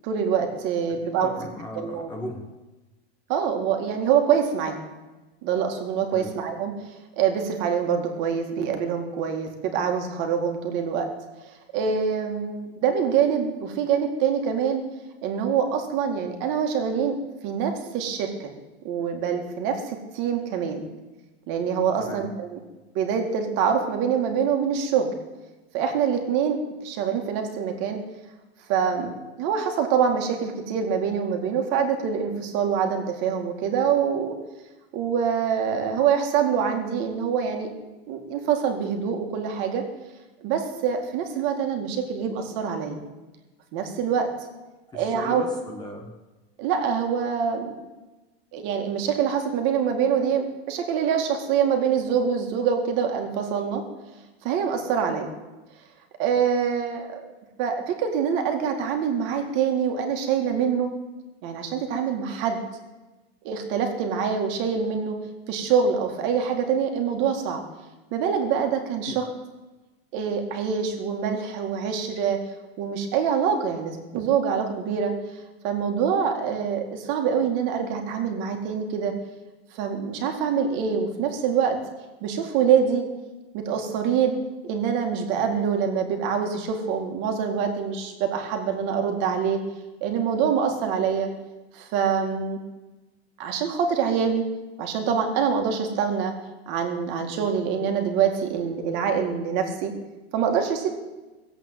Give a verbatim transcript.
طول الوقت بيبقى عاوز طبعًا يتحكم آه، أبوهم. آه، هو يعني هو كويس معاهم، ده اللي أقصده إن هو كويس إمم. معاهم، آآ بيصرف عليهم برضه كويس، بيقابلهم كويس، بيبقى عاوز يخرّجهم طول الوقت. آمم، ده من جانب، وفي جانب تاني كمان إن هو أصلًا يعني أنا وهو شغالين في نفس الشركة، وبل في نفس الteam كمان، لإن هو أصلًا تمام. كان بداية التعارُف ما بيني وما بينه من الشغل، فإحنا الاتنين شغالين في نفس المكان، فهو حصل طبعًا مشاكل كتير ما بيني وما بينه، فأدِّت للانفصال وعدم تفاهم وكده، و وهو يُحسب له عندي إن هو يعني انفصل بهدوء وكل حاجة، بس في نفس الوقت أنا المشاكل دي مأثّرة عليَّ، وفي نفس الوقت في آآ الشغل عاو بس والّا لأ، هو يعني المشاكل اللي حصلت ما بيني وما بينه دي مشاكل اللي هي الشخصية ما بين الزوج والزوجة وكده انفصلنا، فهي مأثّرة عليَّ. آآ ففكرة إن أنا أرجع أتعامل معاه تاني وأنا شايلة منّه، يعني عشان تتعامل مع حد اختلفت معاه وشايل منّه في الشغل أو في أي حاجة تانية، الموضوع صعب، ما بالك بقى ده كان أكيد. شخص آآ عيش وملح وعِشرة ومش أي علاقة، يعني زوج وزوجة علاقة كبيرة، فالموضوع آآ صعب أوي إن أنا أرجع أتعامل معاه تاني كده، فمش عارفة أعمل إيه، وفي نفس الوقت باشوف ولادي متأثّرين إن أنا مش باقابله لمّا بيبقى عاوز يشوفهم، معظم الوقت مش بابقى حابة إن أنا أرُد عليه، لإن الموضوع مأثّر عليَّ، فآمم عشان خاطر عيالي، وعشان طبعًا أنا ما أقدرش أستغنى عن عن شغلي، لإن أنا دلوقتي ال العائل لنفسي، فما أقدرش أسيبه.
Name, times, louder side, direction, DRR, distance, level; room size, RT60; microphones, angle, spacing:
voice 1, 0.0-1.3 1.8-2.1 3.3-4.9 5.4-6.7 7.2-11.1 11.7-14.8 15.2-17.2 17.4-18.5 18.8-20.9 21.5-22.6 22.9-25.1 25.7-26.6 26.8-28.0 28.7-34.3 34.9-37.7 38.1-39.8 40.4-43.0 43.7-44.3 44.9-45.5 46.6-47.7 48.5-53.8 54.4-55.3 56.2-57.3 57.6-60.9 61.4-62.6 63.4-65.2 65.5-67.6 68.1-69.3 70.1-72.4 72.8-75.1 75.6-79.1 79.7-81.8 82.2-83.0 83.5-84.4 84.6-89.6 90.0-91.3 91.7-92.6 93.4-94.4 94.8-96.3 96.7-99.9 100.3-100.9, right 7 dB, 35° right, 4 dB, 2.1 m, -25 dB
voice 2, 1.0-2.4 6.1-6.3 22.0-22.2 44.9-46.1 69.0-69.2, left 1 dB, 15° left, 2 dB, 1.2 m, -37 dB
17.5 x 8.2 x 9.1 m, 1.1 s
supercardioid pair, 175°, 32 cm